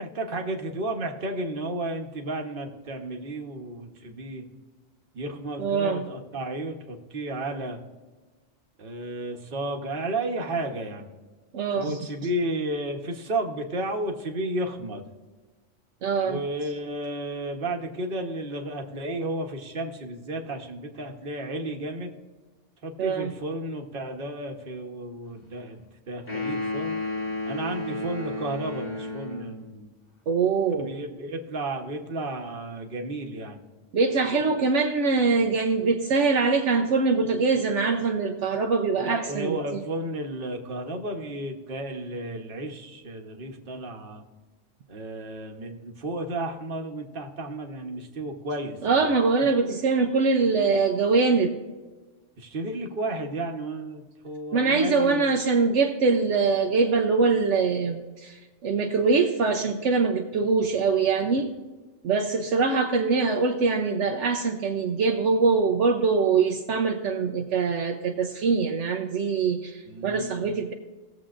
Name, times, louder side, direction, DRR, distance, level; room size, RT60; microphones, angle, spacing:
voice 1, 0.0-4.4 5.1-7.8 8.8-11.1 11.7-15.0 16.2-22.2 22.8-25.8 26.1-26.9 27.5-29.9 30.8-33.6 38.9-44.2 44.9-49.0 52.4-55.4 69.9-70.4, right 1 dB, 45° right, 3 dB, 1.2 m, -33 dB
voice 2, 5.6-6.1 11.5-12.0 16.0-16.4 23.0-23.3 30.3-30.9 33.9-39.8 48.8-51.5 54.5-61.5 62.0-70.7, right 4 dB, 70° right, 3 dB, 1.0 m, -23 dB
sound 1, 26.3-29.6, left 2 dB, 35° left, 2.8 m, -32 dB
17.5 x 7.4 x 2.5 m, 1.3 s
omnidirectional pair, 1.3 m